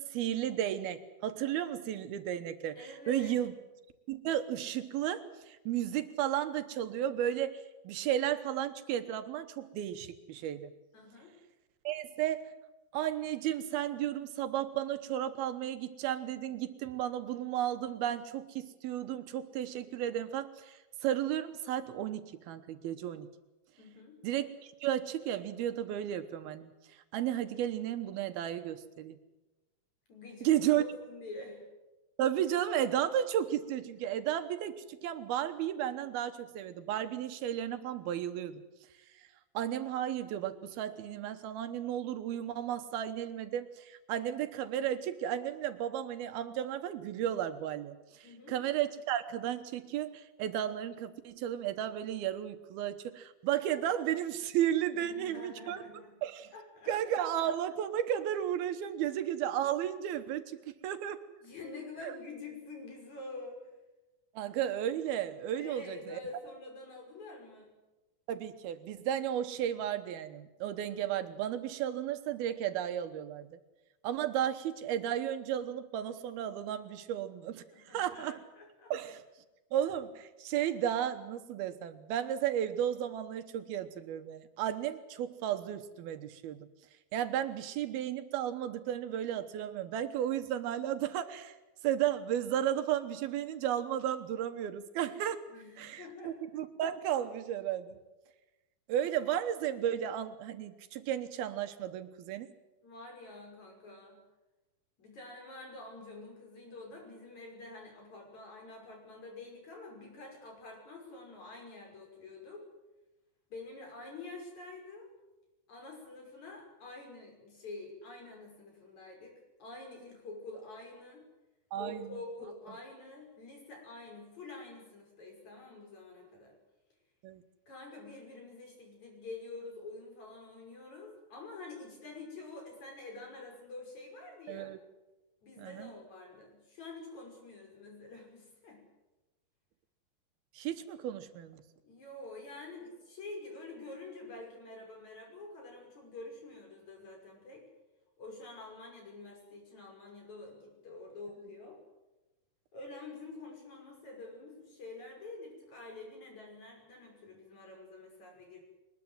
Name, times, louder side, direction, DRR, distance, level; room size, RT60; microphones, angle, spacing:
voice 1, 0.0-3.5 4.1-10.7 11.8-12.4 12.9-23.3 24.2-26.7 27.1-29.2 30.4-30.8 32.2-38.6 39.5-55.8 56.2-56.5 56.9-60.6 60.8-61.2 62.0-62.1 64.3-66.2 68.3-73.6 74.0-78.4 78.9-79.2 79.7-86.7 87.1-91.5 91.8-95.4 95.8-98.0 98.9-102.5 121.7-122.1 127.2-127.4 134.5-134.8 135.6-135.9 140.6-141.6, right 11 dB, 80° right, 9 dB, 3.0 m, -33 dB
voice 2, 2.8-3.6 10.9-11.3 23.8-24.2 30.1-31.6 48.2-48.6 54.9-56.2 56.5-56.9 61.4-63.7 65.6-67.7 77.7-78.9 95.5-96.4 102.8-104.2 105.0-112.7 113.5-115.1 115.7-121.2 121.8-126.5 127.7-134.7 135.4-138.8 141.8-147.6 148.2-151.8 152.7-158.6, left 2 dB, 50° left, 2 dB, 6.9 m, -47 dB
22.5 x 20.5 x 7.9 m, 1.0 s
omnidirectional pair, 4.4 m